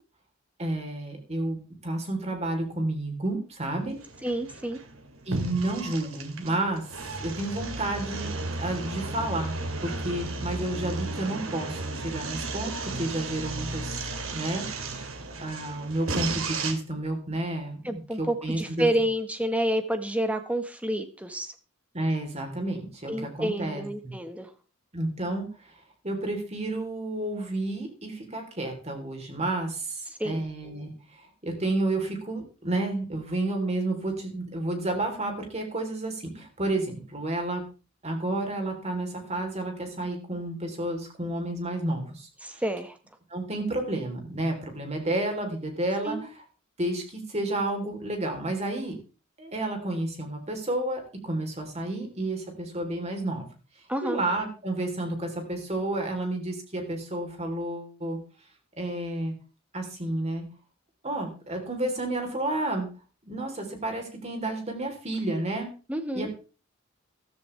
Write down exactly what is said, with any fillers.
Eh, eu faço um trabalho comigo, sabe? Sim, sim. E não julgo, mas eu tenho vontade, hã, de falar, porque mas eu já vi que eu não posso chegar nesse ponto, porque já gerou muitas, né, ah, o meu ponto de vista, o meu, né, É o um que eu pouco penso das diferente, né, e aí pode gerar conflitos. É, exatamente, é o que Entendo, acontece. entendo. Então, eu prefiro ouvir e ficar quieta hoje, mas, Sim. eh, eu tenho eu fico, né, eu venho mesmo, eu vou te eu vou desabafar, porque é coisas assim, por exemplo, ela agora ela tá nessa fase, ela quer sair com pessoas com homens mais novos. Certo. Não tem problema, né, o problema é dela, a vida é dela, Sim. desde que seja algo legal. Mas aí, ela conheceu uma pessoa e começou a sair, e essa pessoa é bem mais nova. E Aham. lá, conversando com essa pessoa, ela me disse que a pessoa falou, eh, assim, né, ó, eh, conversando e ela falou: "Ah, nossa, você parece que tem a idade da minha filha, né?". E Uhum. a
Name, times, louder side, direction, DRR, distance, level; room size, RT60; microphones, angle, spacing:
voice 1, 0.6-4.0 5.3-6.8 7.2-9.6 9.8-14.0 14.3-15.1 15.4-18.9 21.9-24.1 24.9-25.7 26.0-37.6 38.0-42.6 43.3-46.4 46.8-48.9 49.4-53.5 54.0-58.2 58.8-59.3 59.7-60.4 61.0-62.9 63.2-65.7 66.2-66.3, right 2 dB, 30° right, 3 dB, 3.8 m, -31 dB
sound 1, 3.7-16.7, right 3 dB, 85° right, 2.4 m, -34 dB
voice 2, 4.2-4.8 17.8-21.5 23.1-24.5 30.2-30.4 42.4-43.0 46.0-46.2 53.9-54.2 65.9-66.3, right 1 dB, 5° right, 7 dB, 1.5 m, -29 dB
14.0 x 13.5 x 3.4 m, 0.35 s
head